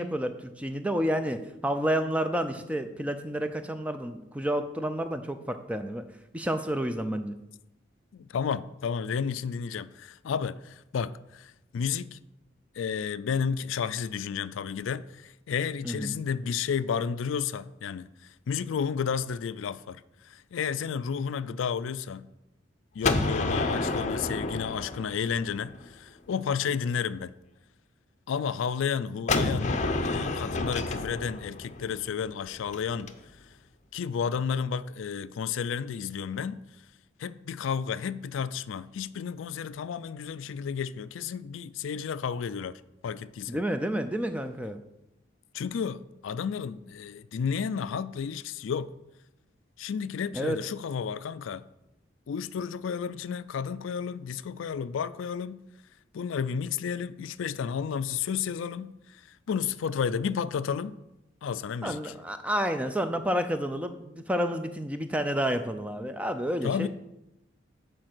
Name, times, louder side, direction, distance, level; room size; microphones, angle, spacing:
voice 1, 0.0-6.0 6.3-7.3 15.8-16.1 43.5-44.8 50.3-50.6 61.8-66.9, equal, 5° right, 0.4 m, -30 dB
voice 2, 8.1-12.2 12.8-22.3 23.0-27.3 28.3-33.1 33.9-36.6 37.2-43.6 45.5-48.9 49.8-51.6 52.3-55.6 56.1-61.0 61.4-62.1 66.6-66.9, left 6 dB, 75° left, 0.4 m, -32 dB
Gunshot gunfire, 23.0-25.9 29.3-33.1, left 3 dB, 35° left, 0.6 m, -29 dB
8.9 x 4.6 x 6.0 m
head